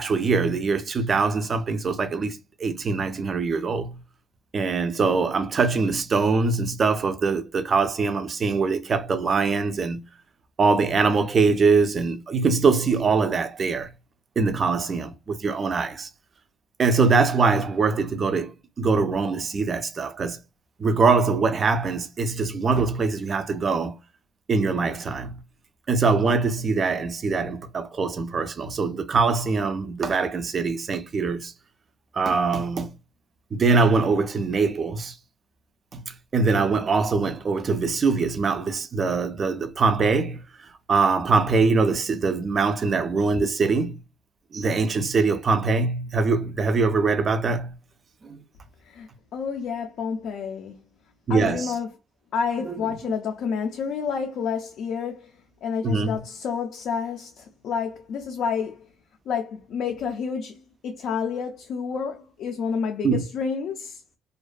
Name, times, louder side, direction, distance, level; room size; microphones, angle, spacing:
voice 1, 0.0-4.0 4.5-10.0 10.6-13.9 14.4-16.1 16.8-20.4 20.8-24.0 24.5-25.4 25.9-31.5 32.1-32.9 33.5-35.2 35.9-40.4 40.9-44.0 44.5-47.7 48.2-48.4 51.3-51.7 52.7-52.8 55.8-56.1 63.0-63.2, right 4 dB, 30° right, 0.3 m, -23 dB
voice 2, 48.8-50.8 51.3-51.9 52.3-55.3 55.6-58.8 59.3-64.0, left 6 dB, 65° left, 0.4 m, -29 dB
2.4 x 2.2 x 2.3 m
cardioid pair, 160°, 0 cm